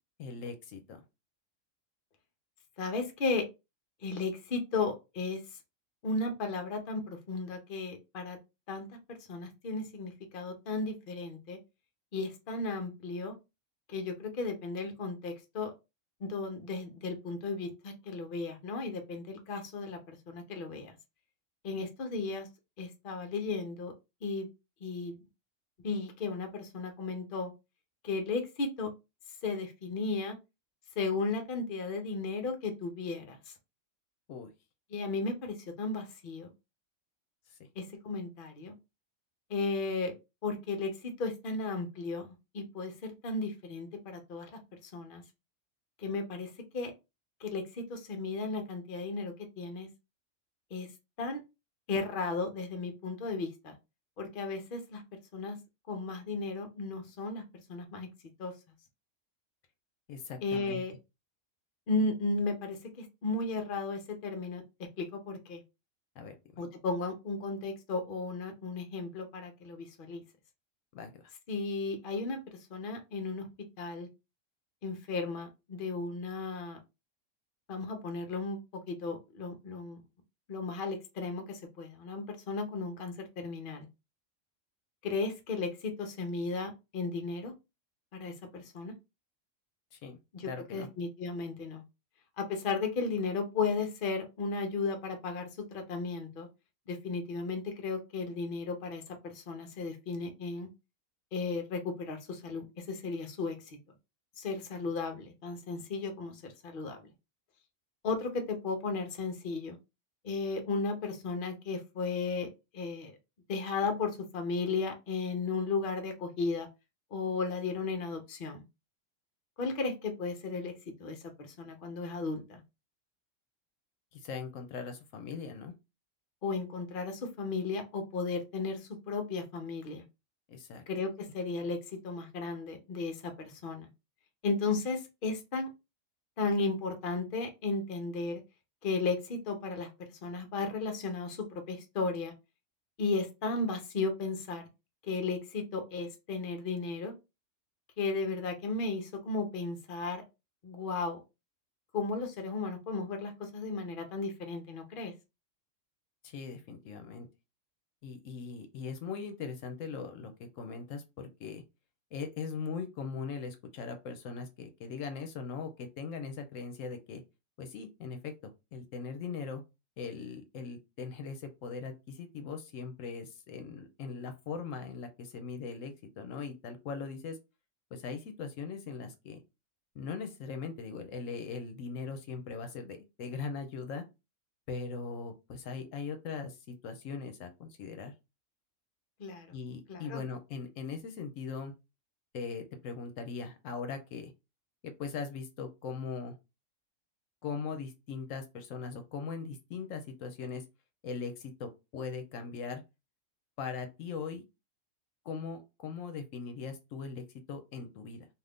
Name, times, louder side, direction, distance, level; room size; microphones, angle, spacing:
voice 1, 0.2-1.0 34.3-34.5 60.1-60.8 66.2-66.4 70.9-71.1 89.9-90.2 90.5-90.9 124.1-125.7 130.5-130.8 156.2-157.3 158.0-161.6 162.1-167.2 167.6-169.6 170.0-177.4 177.9-179.4 180.0-184.0 184.7-188.1 189.5-191.7 192.3-194.3 194.8-196.3 197.4-200.6 201.0-202.8 203.6-204.4 205.3-208.2, left 5 dB, 80° left, 1.0 m, -40 dB
voice 2, 2.8-3.4 4.0-5.4 6.0-8.4 8.7-8.9 9.3-11.6 12.1-13.3 13.9-15.7 16.2-21.0 21.6-22.5 22.8-23.9 24.2-24.5 24.8-25.2 25.8-27.5 28.0-28.9 29.4-30.4 31.0-33.5 34.9-36.5 37.8-38.7 39.5-40.1 40.4-45.2 46.0-46.9 47.4-49.9 50.7-50.9 51.2-51.4 51.9-53.8 54.2-55.0 55.3-55.6 55.9-57.4 57.7-58.1 58.4-58.5 60.4-60.9 61.9-64.6 65.0-65.6 66.6-70.2 71.5-73.5 73.8-74.1 74.8-76.8 77.7-78.6 78.9-80.0 80.5-83.9 85.0-87.5 88.1-88.9 90.3-91.8 92.4-96.5 96.9-100.7 101.3-103.8 104.4-107.0 108.0-109.8 110.2-113.1 113.5-116.7 117.1-118.6 119.6-120.7 121.0-122.6 126.4-130.0 130.9-131.8 132.0-133.9 134.4-135.7 136.4-138.4 138.8-139.9 140.2-142.3 143.0-144.6 145.0-147.1 148.0-150.2 150.6-151.2 151.9-155.1 189.2-189.5 189.9-190.2, left 3 dB, 50° left, 0.8 m, -35 dB
2.5 x 2.5 x 3.4 m
omnidirectional pair, 1.4 m